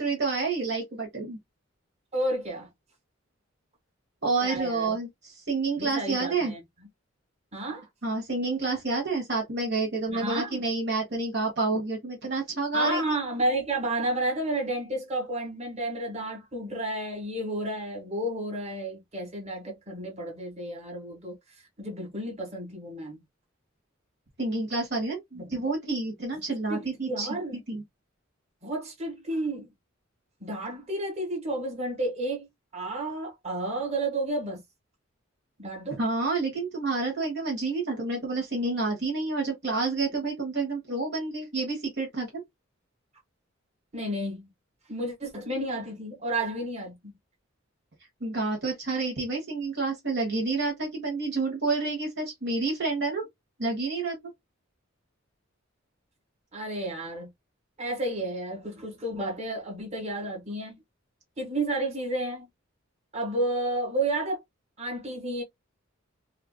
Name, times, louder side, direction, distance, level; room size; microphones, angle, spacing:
voice 1, 0.0-1.4 4.2-6.5 8.0-13.0 24.4-27.3 27.7-27.8 35.9-42.4 48.2-53.3 53.6-54.3, right 3 dB, 55° right, 1.3 m, -29 dB
voice 2, 2.1-2.7 4.4-4.9 5.8-6.6 7.5-7.9 10.1-10.6 12.7-21.3 21.8-23.2 25.4-25.6 26.3-26.4 26.7-27.6 28.6-29.7 30.4-32.5 32.7-34.6 35.6-36.0 43.9-44.5 44.9-47.1 56.5-57.3 57.8-60.7 61.4-62.5 63.1-64.4 64.8-65.4, right 1 dB, 30° right, 1.8 m, -31 dB
4.3 x 2.5 x 2.2 m
head